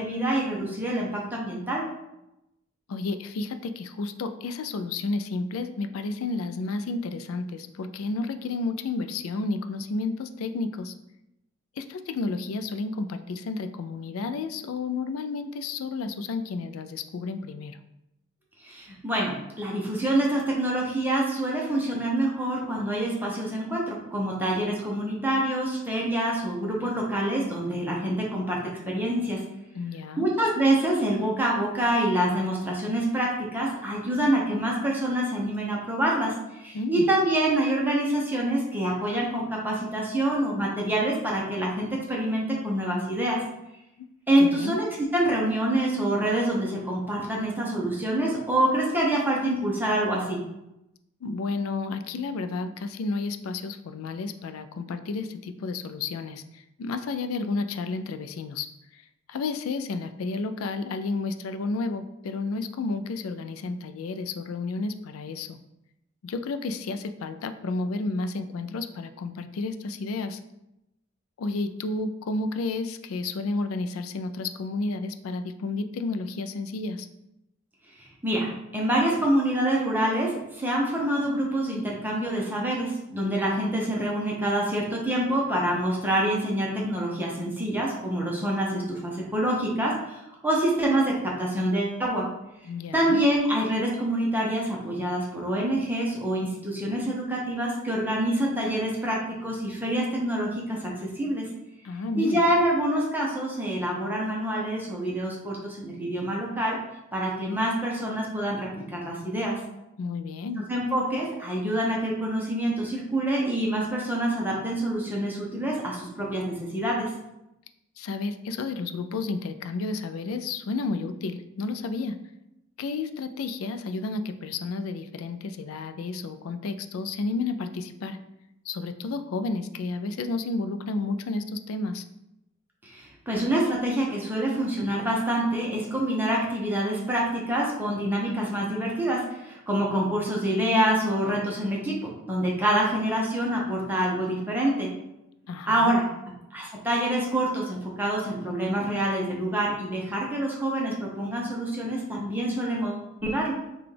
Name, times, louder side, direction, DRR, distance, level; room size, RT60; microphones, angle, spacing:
voice 1, 0.0-1.8 18.6-28.6 28.9-29.4 30.2-43.4 44.3-44.9 45.1-50.4 78.0-92.2 92.9-101.5 102.1-106.8 107.1-109.6 110.7-117.1 132.8-144.9 145.7-146.0 146.5-153.5, right 1 dB, 10° right, -3 dB, 0.7 m, -26 dB
voice 2, 2.9-10.9 11.8-17.8 29.7-30.3 36.7-37.1 44.0-44.1 44.4-44.8 51.2-58.7 58.9-59.0 59.3-65.6 66.2-70.4 71.4-77.1 92.6-93.2 101.8-102.4 110.0-110.7 118.0-122.2 122.8-128.2 128.7-132.0 145.5-146.0, left 3 dB, 90° left, 9 dB, 0.4 m, -31 dB
5.8 x 2.3 x 3.2 m, 0.88 s
head